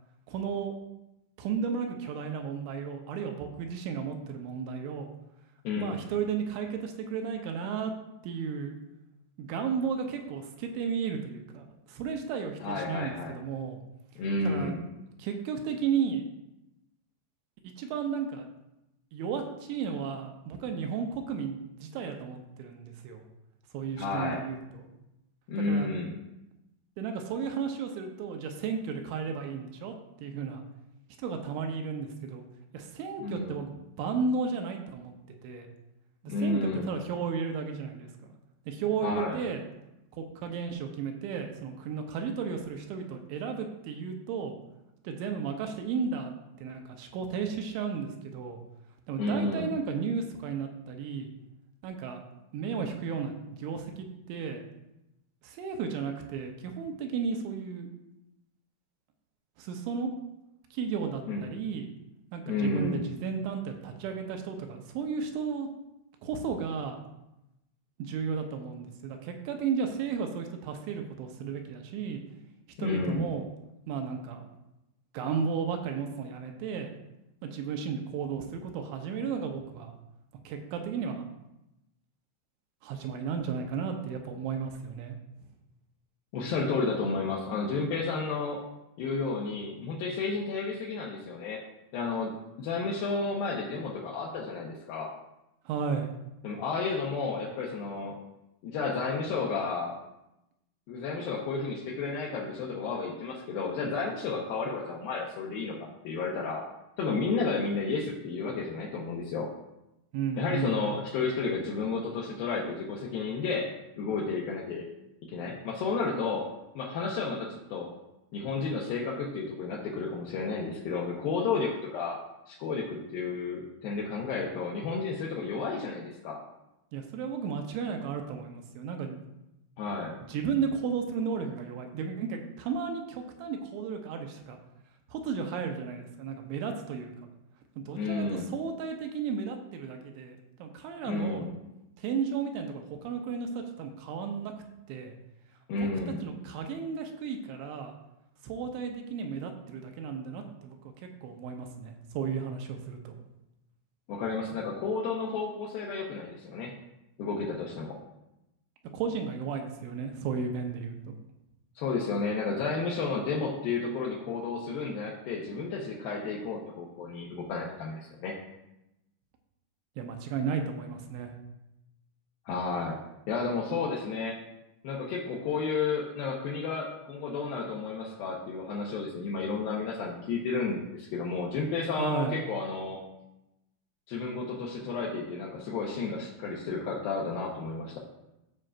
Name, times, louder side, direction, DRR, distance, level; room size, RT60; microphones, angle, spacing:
voice 1, 0.3-0.7 1.4-5.1 5.8-7.9 8.2-8.8 9.4-13.8 14.4-14.8 15.2-16.3 17.8-18.5 19.1-23.2 23.7-24.9 25.6-25.9 27.0-30.6 31.2-32.4 32.7-35.1 35.4-35.7 36.2-38.1 38.7-39.6 40.1-44.6 45.0-46.3 46.6-48.6 49.1-51.3 51.8-52.2 52.5-54.6 55.4-57.9 59.6-60.1 60.7-61.9 62.3-65.7 66.2-67.0 68.0-72.2 72.8-73.5 73.9-74.5 75.1-76.9 77.4-79.9 80.5-81.2 82.8-85.2 95.7-96.1 110.1-110.7 126.9-129.2 130.3-134.6 135.1-137.1 137.8-141.4 142.0-144.5 144.9-145.2 145.7-145.9 146.2-147.9 148.4-150.8 151.2-153.2 158.9-161.2 170.0-171.3 182.0-182.4, right 6 dB, 85° right, 4 dB, 3.1 m, -34 dB
voice 2, 5.6-6.0 12.6-13.3 14.2-14.9 24.0-24.4 25.5-26.1 33.2-33.5 36.3-36.9 39.0-39.4 49.2-49.7 61.3-61.4 62.5-63.0 72.8-73.3 86.3-88.6 89.0-91.6 91.9-92.3 92.6-95.1 96.4-98.2 98.6-99.9 100.9-105.7 106.0-106.6 107.0-109.5 110.4-114.8 115.3-116.5 116.8-117.9 118.3-122.2 122.5-126.4 129.8-130.1 138.0-138.5 141.0-141.5 145.7-146.2 154.1-156.7 157.2-158.0 161.8-168.3 172.5-173.0 173.3-174.4 174.8-183.0 184.1-188.0, left 4 dB, 75° left, -4 dB, 2.2 m, -32 dB
15.5 x 5.4 x 2.5 m, 0.90 s
omnidirectional pair, 5.4 m